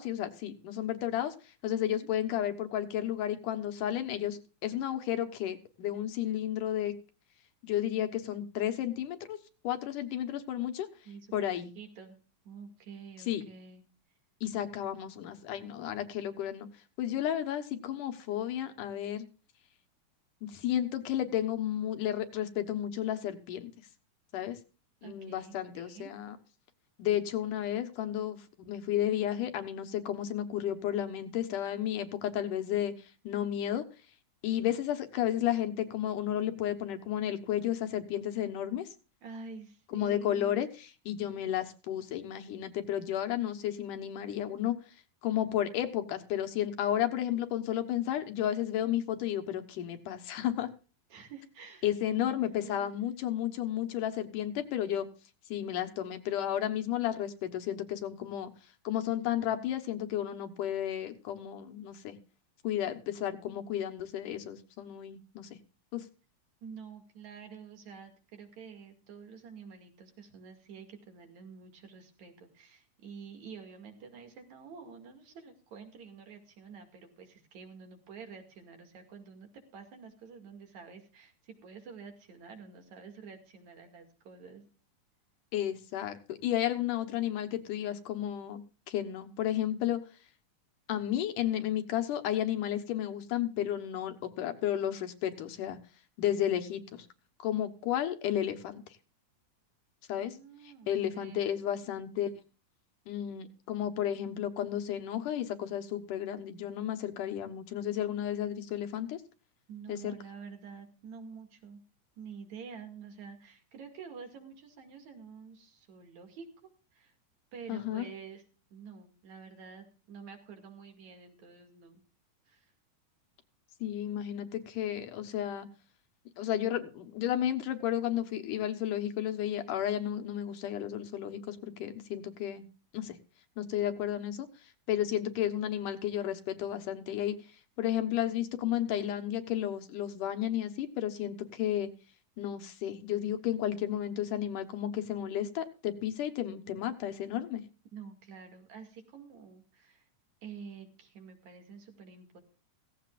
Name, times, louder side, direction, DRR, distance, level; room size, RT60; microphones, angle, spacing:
voice 1, 0.0-1.3 1.6-6.9 7.6-9.4 9.6-10.9 11.3-11.7 13.3-13.4 14.4-16.7 17.0-19.3 20.5-23.7 24.3-24.6 25.0-26.4 27.0-33.8 34.4-38.9 39.9-40.7 41.1-44.8 45.2-50.7 51.8-55.1 55.5-58.5 58.8-62.2 62.6-65.5 65.9-66.1 85.5-88.6 88.9-90.0 90.9-95.8 96.2-97.1 97.4-98.8 100.1-100.4 100.9-102.3 103.1-109.2 109.9-110.1 117.7-118.1 123.8-125.7 126.4-132.6 132.9-133.2 133.6-134.5 134.9-137.4 137.8-141.9 142.4-147.6, left 11 dB, 75° left, 8 dB, 2.7 m, -32 dB
voice 2, 1.7-2.1 11.1-11.5 11.8-12.2 12.5-13.8 25.0-26.1 39.2-40.6 51.1-52.9 66.6-84.6 100.2-101.9 109.7-111.8 112.2-116.5 116.9-117.1 117.5-118.4 118.7-122.0 122.5-122.7 138.3-138.4 147.9-150.1 150.4-152.4, right 5 dB, 60° right, 5 dB, 3.5 m, -48 dB
16.5 x 16.0 x 2.4 m, 0.35 s
omnidirectional pair, 3.8 m